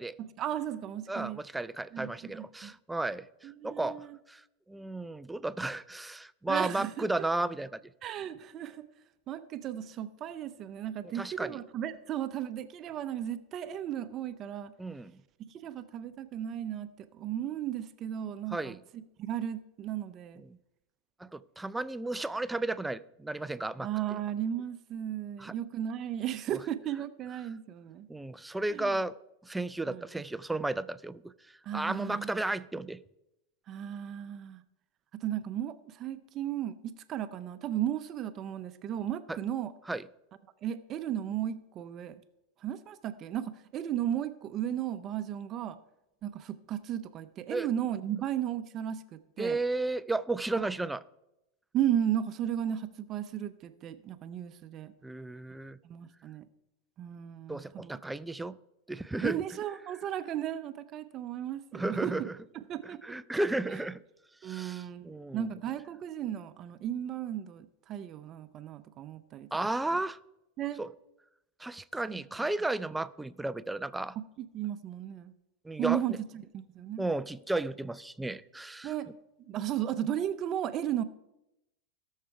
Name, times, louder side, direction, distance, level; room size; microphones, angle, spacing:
voice 1, 0.2-1.4 1.9-2.7 3.4-4.1 6.5-7.0 8.0-8.8 9.3-14.7 15.5-20.4 23.8-28.1 28.7-29.0 29.9-30.0 31.7-32.3 33.7-34.6 35.2-39.7 40.6-42.2 42.6-45.8 46.2-49.6 51.7-54.9 55.8-56.5 57.0-58.0 59.2-62.1 62.5-63.0 64.4-69.5 70.6-70.8 72.1-72.2 74.4-75.3 75.8-77.0 78.8-79.1 79.5-81.0, right 10 dB, 35° right, 0.7 m, -35 dB
voice 2, 1.1-4.4 4.7-7.8 11.1-11.6 14.8-15.1 18.5-18.8 20.4-20.6 21.2-23.9 25.4-25.5 28.1-29.2 29.4-31.3 31.7-33.0 39.3-39.4 39.9-40.0 47.5-47.7 49.4-51.0 55.0-55.8 57.5-58.6 58.9-59.4 61.7-62.3 63.0-64.0 64.4-65.5 69.5-70.2 70.8-70.9 71.6-74.2 75.7-76.0 77.0-78.9, right 2 dB, 5° right, 0.4 m, -33 dB
17.0 x 6.5 x 4.7 m
supercardioid pair, 125°, 0 cm